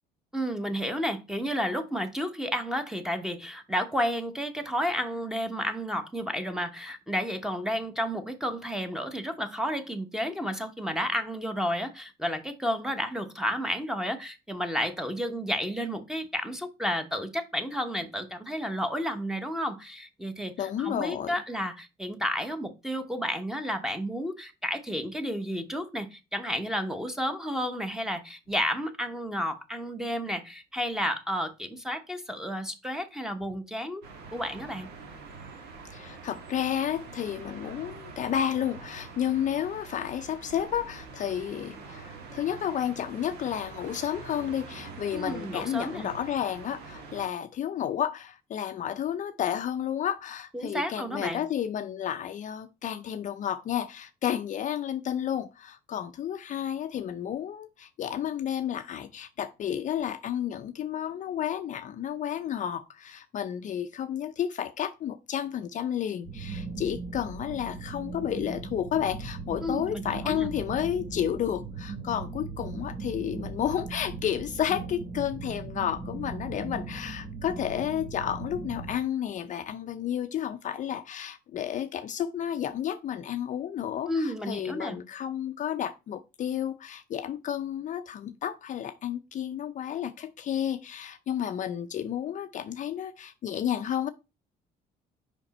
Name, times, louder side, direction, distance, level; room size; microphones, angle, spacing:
voice 1, 0.3-34.0 34.3-34.9 45.1-46.1 50.5-51.4 69.6-70.5 84.1-85.0, equal, 5° right, 1.0 m, -31 dB
voice 2, 20.6-21.3 35.9-94.1, left 10 dB, 50° left, 0.5 m, -31 dB
sound 1, 34.0-47.3, right 4 dB, 80° right, 1.5 m, -45 dB
sound 2, 66.2-78.9, right 4 dB, 40° right, 1.5 m, -38 dB
5.2 x 5.2 x 4.1 m
cardioid pair, 110°, 17 cm